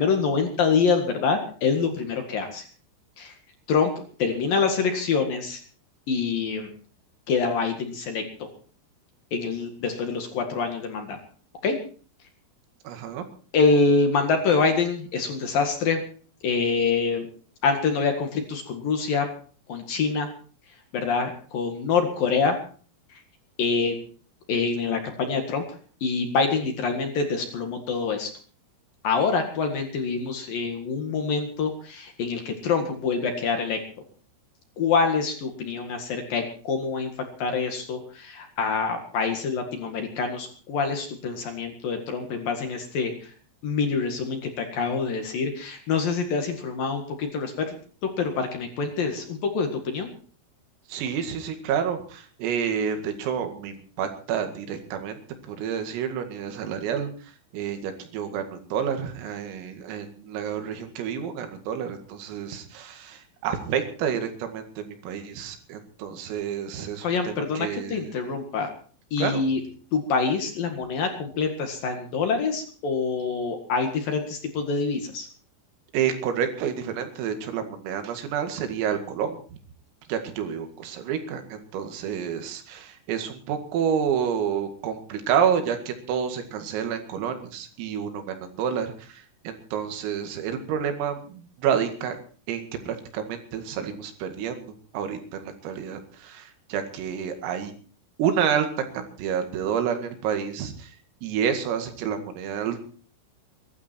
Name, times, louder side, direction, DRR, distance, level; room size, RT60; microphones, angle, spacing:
voice 1, 0.0-2.7 3.2-3.3 3.7-3.9 4.2-5.6 6.1-6.7 7.3-8.2 9.3-11.2 11.6-11.7 13.5-16.0 16.4-17.3 17.6-19.3 19.7-20.3 20.9-22.6 23.1-23.2 23.6-24.0 24.5-28.3 29.0-33.8 34.8-37.1 37.4-43.3 43.6-47.8 48.0-50.1 67.0-68.7 69.1-69.6 69.9-75.3, left 5 dB, 55° left, 5 dB, 3.0 m, -25 dB
voice 2, 12.8-13.3 50.9-55.2 55.5-68.2 69.2-69.4 75.9-79.6 80.1-92.2 92.5-97.7 98.2-98.7 98.9-102.8, right 8 dB, 85° right, 6 dB, 4.8 m, -29 dB
22.5 x 12.5 x 4.5 m, 0.43 s
omnidirectional pair, 5.9 m